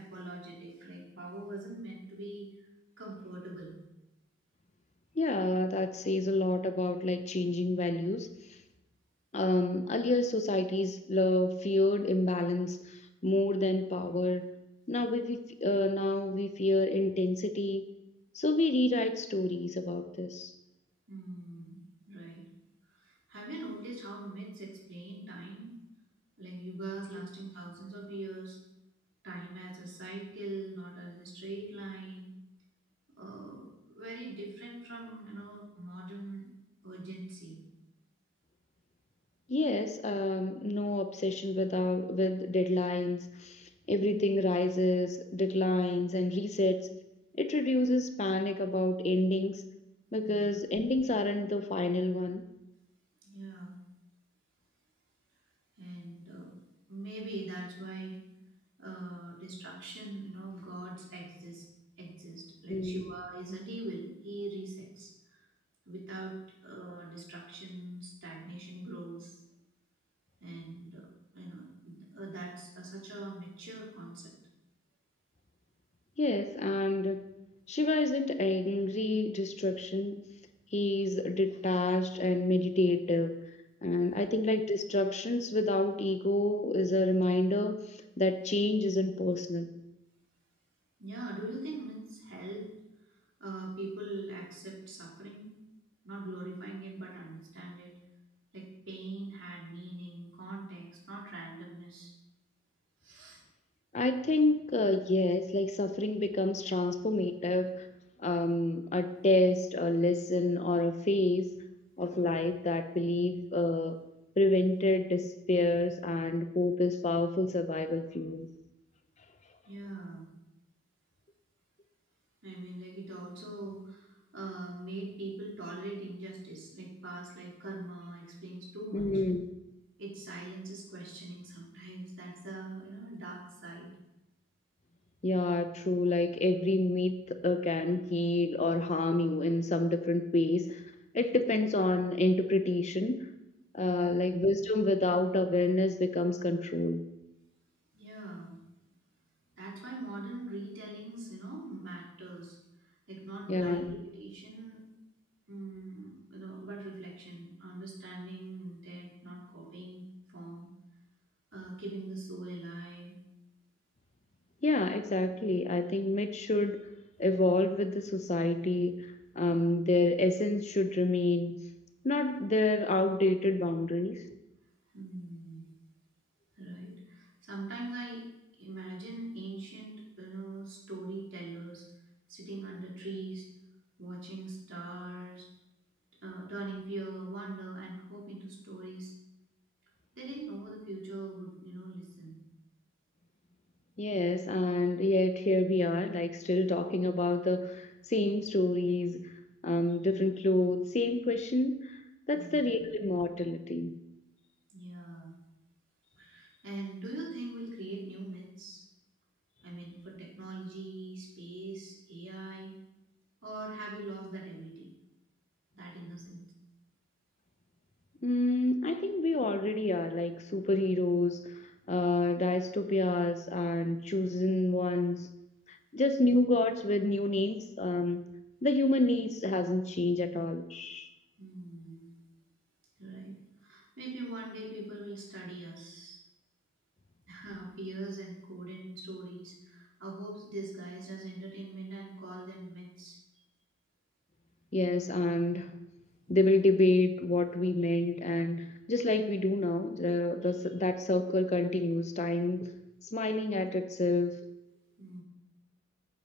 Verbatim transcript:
apologetic. Like power wasn't meant to be comfortable. Yeah, that says a lot about like changing values. Um, earlier societies love, feared imbalance more than power. Now we we- uh, now we fear intensity. So we rewrite stories about this. Hmm, right. Have you noticed how myths explain time? Like yugas lasting thousands of years, time as a cycle, not as a straight line. Uh, very different from you know modern urgency. Yes, um, no obsession without with deadlines. Everything rises, declines, and resets. It reduces panic about endings because endings aren't the final one. Yeah, and uh, maybe that's why uh, destruction, you know, gods exist. Exist like Mm. Shiva isn't evil; he resets. Without uh, destruction, stagnation grows, and uh, you know uh, that's uh, such a mature concept. Yes, and Shiva isn't angry destruction. He's detached and meditative. And I think like destructions without ego is a reminder that change isn't personal. Yeah, do you think myths help uh, people accept suffering, not glorifying it but understand it? Like pain had meaning, context, not randomness. I think, uh, yes, like suffering becomes transformative, um, a test, a lesson, or a phase of life that belief uh, prevented despairs and hope is powerful survival fuel. Yeah, I mean, like it also uh, made people tolerate injustice, like past life karma explains too much. Mhm. Its silence is questioning sometimes. That's the you know dark side. Yeah, true. Like every myth uh, can heal or harm you in some different ways. It depends on interpretation. Uh, like wisdom without awareness becomes control. Yeah. That's why modern retellings, you know, matters. Like not Yeah. blind repetition, mm, you know, but reflection, understanding intent, not copying form, uh, keeping the soul alive. Yeah, exactly. I think myths should evolve with the society. Um, their essence should remain, not their outdated boundaries. Hmm, right. Sometimes I imagine ancient, you know, storytellers sitting under trees, watching stars, uh, turning fear, wonder, and hope into stories. They didn't know the future would, you know, listen. Yes, and yet here we are, like still talking about the same stories, um, different clothes, same question. That's the real Hmm. immortality. Yeah. And do you think we'll create new myths? I mean, for technology, space, A I, or have we lost that ability, that innocence? Mm, I think we already are like superheroes, uh, dystopias, and chosen ones. Just new gods with new names. Um, the human needs hasn't changed at all. Hmm. Right. Maybe one day people will study us. Fears encoded in stories, our hopes disguised as entertainment and call them myths. Yes, and they will debate what we meant, and just like we do now, the, the c- that circle continues, time smiling at itself.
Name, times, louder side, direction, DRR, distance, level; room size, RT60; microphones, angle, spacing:
voice 1, 0.0-2.5 3.0-3.7 21.1-21.8 22.1-22.4 23.0-25.7 26.4-28.6 29.2-32.3 33.2-36.5 36.8-37.6 50.2-50.5 53.2-53.8 55.8-56.5 56.9-58.2 58.8-61.6 62.0-65.1 65.9-66.3 66.6-69.4 70.4-71.1 71.3-74.3 84.0-84.2 91.0-92.7 93.4-95.5 96.0-97.9 98.5-102.1 103.0-103.4 119.6-120.3 122.4-129.1 130.0-133.9 143.9-144.1 147.9-148.6 149.6-152.6 152.8-154.8 155.5-160.7 161.5-163.2 174.9-175.7 176.6-178.2 178.5-181.8 182.3-183.5 184.0-185.5 186.2-189.1 190.1-192.4 202.3-202.6 204.7-205.4 206.2-208.8 209.6-212.7 213.4-214.9 215.7-216.5 231.4-232.2 233.0-233.3 233.6-236.2 237.3-243.4 255.0-255.2, right 2 dB, 80° right, -4 dB, 3.9 m, -43 dB
voice 2, 5.2-8.3 9.3-14.5 14.9-17.8 18.3-20.5 27.2-27.3 39.5-43.6 43.9-46.8 47.4-49.6 50.1-52.4 62.7-63.0 76.2-77.2 77.7-80.2 80.7-83.4 83.8-87.8 88.2-89.7 103.9-107.9 108.2-111.5 112.0-114.0 114.4-118.5 128.9-129.4 135.2-137.1 137.4-140.8 141.1-143.3 143.7-147.1 153.5-153.9 164.6-166.8 167.2-168.9 169.4-171.6 172.0-174.2 194.0-199.3 199.6-202.0 202.3-204.0 218.2-221.6 221.9-225.3 225.7-228.2 228.6-231.1 244.7-245.7 246.3-252.7 253.1-254.3, left 2 dB, 35° left, 9 dB, 0.7 m, -29 dB
9.3 x 8.5 x 5.7 m, 0.91 s
head